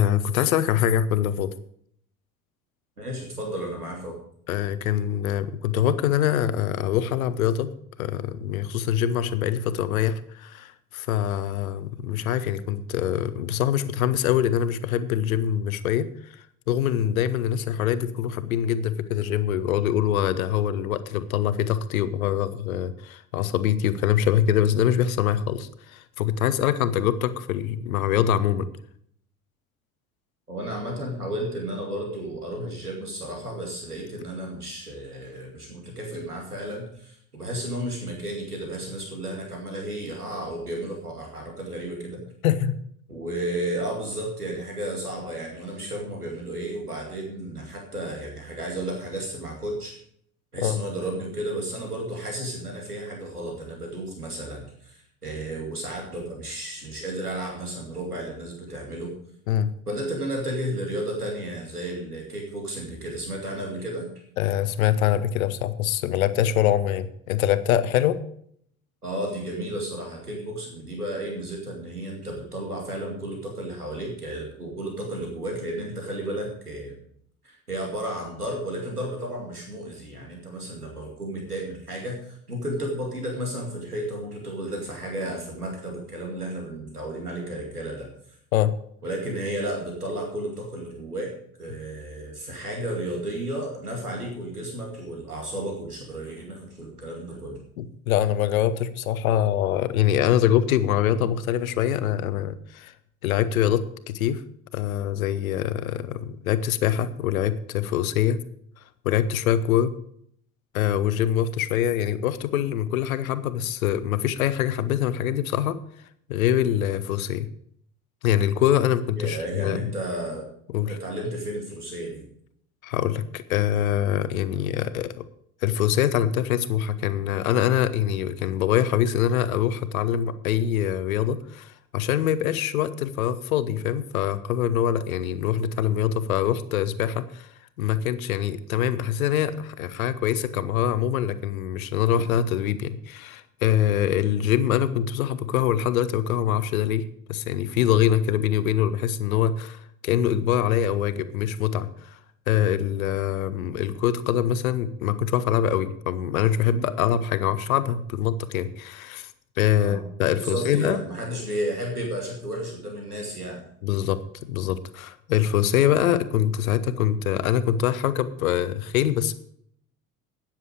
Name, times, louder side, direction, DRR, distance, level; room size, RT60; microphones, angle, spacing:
voice 1, 0.0-1.5 4.5-7.7 8.0-16.1 16.7-28.7 42.4-42.8 50.6-50.8 59.5-59.7 64.4-68.2 88.5-88.7 97.8-102.9 103.2-104.4 104.7-108.4 109.0-109.9 110.7-115.8 116.3-117.5 118.2-119.9 120.7-121.0 122.8-125.2 125.6-137.5 137.8-152.2 152.5-159.3 159.6-161.0 163.8-169.3, left 10 dB, 65° left, 13 dB, 1.0 m, -24 dB
voice 2, 3.0-4.2 30.5-42.2 43.1-50.0 50.5-59.1 59.9-64.1 69.0-76.9 77.4-88.1 89.0-91.3 91.6-97.6 119.1-120.5 120.9-122.2 124.5-124.6 159.8-163.6, right 1 dB, 90° right, 0 dB, 2.4 m, -33 dB
13.5 x 9.4 x 5.0 m, 0.66 s
figure-of-eight pair, 65°, 44 cm